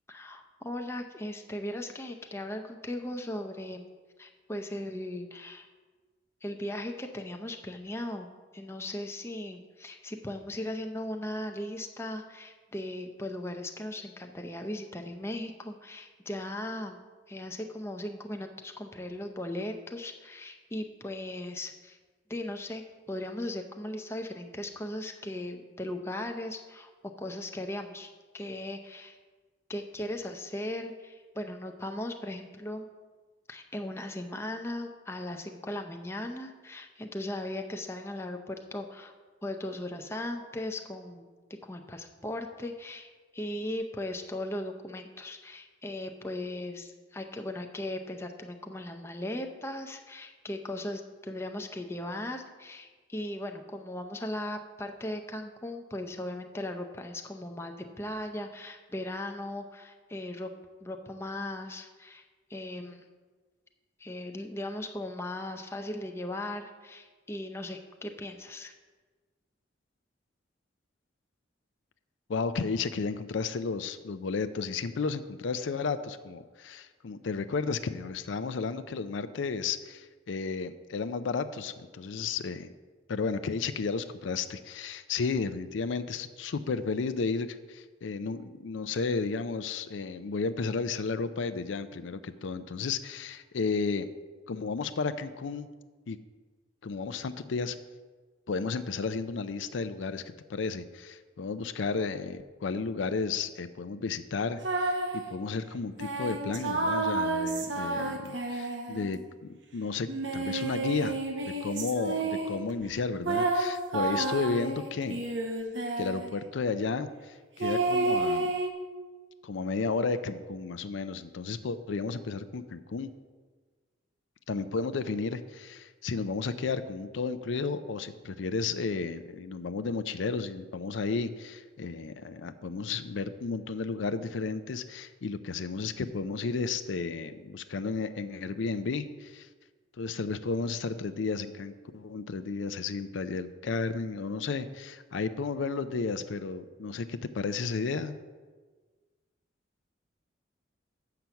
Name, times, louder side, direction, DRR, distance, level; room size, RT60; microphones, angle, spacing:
voice 1, 0.1-3.9 4.2-5.7 6.4-17.0 17.3-22.0 22.3-26.9 27.2-29.2 29.7-32.8 33.5-39.1 39.4-41.3 41.6-60.5 60.8-62.2 62.5-63.0 64.0-68.7, left 1 dB, 15° left, 4 dB, 0.5 m, -38 dB
voice 2, 72.3-82.7 83.1-94.1 94.5-95.7 96.1-96.2 96.8-97.8 98.5-100.2 100.5-115.2 116.0-118.5 119.4-123.1 124.5-139.5 140.0-148.1, left 4 dB, 80° left, 11 dB, 0.5 m, -33 dB
sound 1, 104.6-105.3 106.0-109.2 110.1-112.6 113.2-116.3 117.6-118.7, right 2 dB, 80° right, 1.0 m, -30 dB
7.7 x 5.9 x 6.9 m, 1.4 s
head